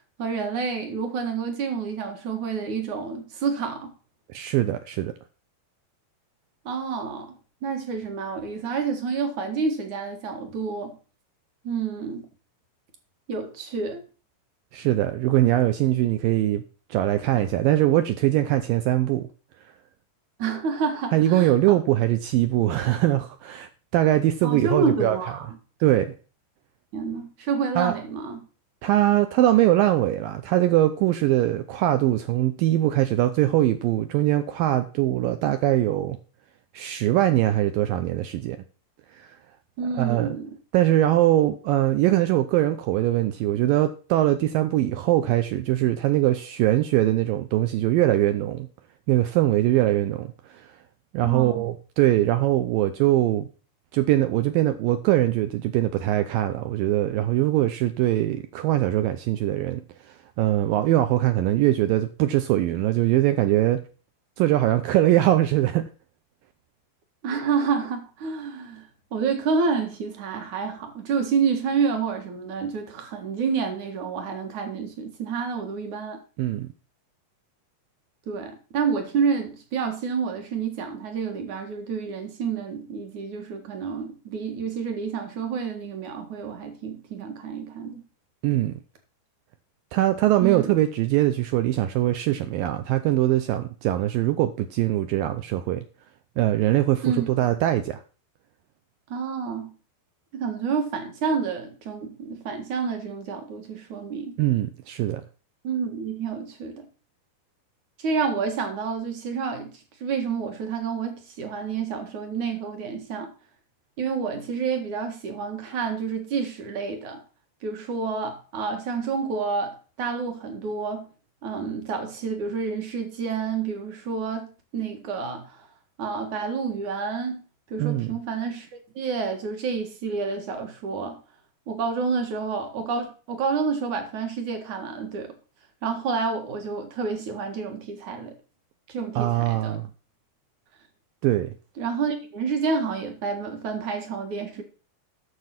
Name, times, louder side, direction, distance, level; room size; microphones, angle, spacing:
voice 1, 0.2-3.9 6.7-7.3 7.6-11.0 11.6-12.3 13.3-14.0 20.4-21.5 24.4-25.4 26.9-28.4 39.8-40.5 51.2-51.7 67.2-76.2 78.3-88.0 90.4-90.7 97.0-97.3 99.1-99.7 100.3-104.4 105.6-106.9 108.0-113.3 114.0-117.2 117.6-121.1 121.4-125.7 126.0-127.4 127.7-128.7 129.0-131.2 131.7-135.3 135.8-138.3 138.9-139.8 141.8-144.6, right 5 dB, 55° right, 2.7 m, -29 dB
voice 2, 4.3-5.1 14.7-16.6 16.9-19.3 21.1-25.2 25.8-26.1 27.8-28.0 28.8-36.2 36.7-38.6 39.1-39.3 39.9-40.4 40.7-48.7 49.1-50.7 51.1-53.5 53.9-59.8 60.4-63.8 64.4-65.8 76.4-76.7 88.4-88.7 89.9-95.8 96.4-98.0 104.4-105.2 127.8-128.1 139.2-139.9 141.2-141.5, right 14 dB, 85° right, 2.1 m, -22 dB
9.6 x 6.8 x 5.8 m
omnidirectional pair, 4.7 m